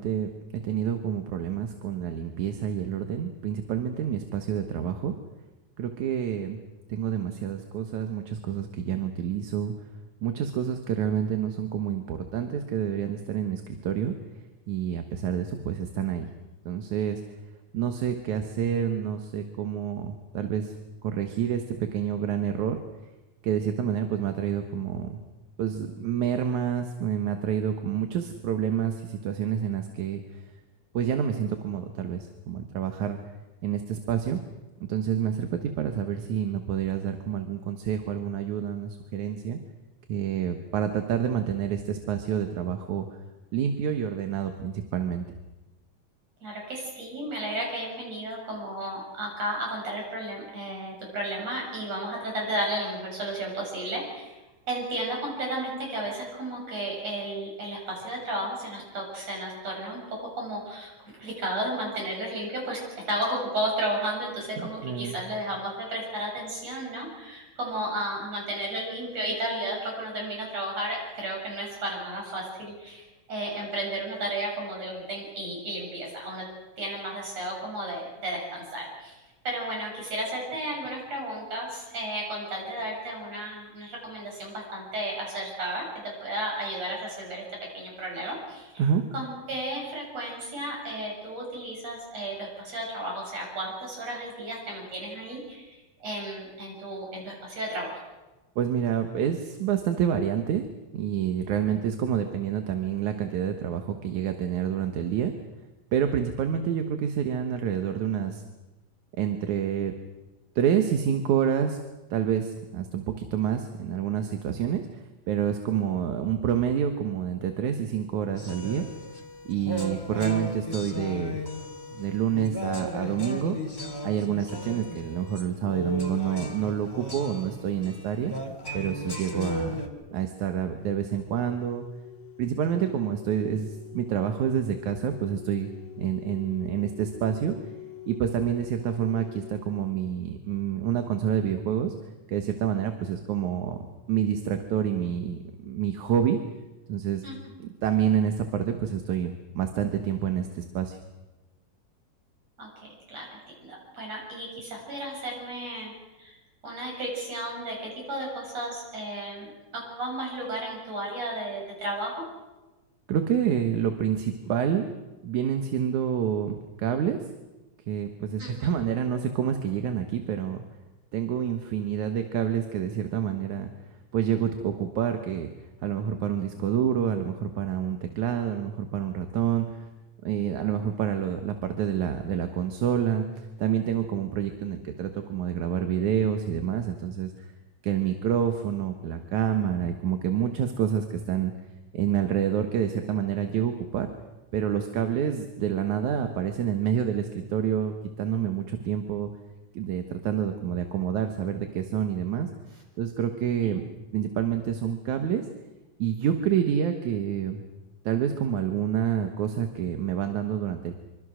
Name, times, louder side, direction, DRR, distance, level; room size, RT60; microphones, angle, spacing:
voice 1, 0.0-5.1 5.8-6.6 6.9-9.7 10.2-14.2 14.7-16.3 16.7-17.2 17.7-20.7 21.0-22.8 23.4-25.2 25.6-30.4 30.9-33.2 33.6-34.4 34.8-39.6 40.1-43.1 43.5-45.4 64.6-65.2 88.8-89.0 98.6-100.7 100.9-105.3 105.9-108.4 109.2-109.9 110.6-111.8 112.1-118.9 119.5-121.4 121.9-123.6 124.0-128.3 128.7-129.8 130.1-131.9 132.4-135.7 136.0-137.5 138.1-141.9 142.3-143.8 144.1-146.4 146.9-147.2 147.6-151.0 163.1-164.9 165.2-167.2 167.9-170.6 171.1-173.7 174.1-175.5 175.8-179.9 180.2-187.5 187.8-191.5 191.9-194.1 194.5-199.3 199.7-202.5 203.0-203.8 204.1-205.4 206.0-207.6 208.1-210.9, right 9 dB, 75° right, 6 dB, 2.7 m, -28 dB
voice 2, 46.4-54.4 54.7-76.5 76.8-87.4 87.7-88.8 89.1-98.0 147.2-147.4 152.6-153.3 153.6-155.9 156.2-156.4 156.6-162.2 168.4-168.7 203.6-203.7, right 1 dB, 55° right, -1 dB, 8.7 m, -33 dB
sound 1, 118.4-129.9, left 1 dB, 10° left, 2.0 m, -35 dB
sound 2, 130.8-139.9, left 12 dB, 40° left, 2.4 m, -45 dB
25.5 x 25.0 x 6.4 m, 1.1 s
omnidirectional pair, 3.5 m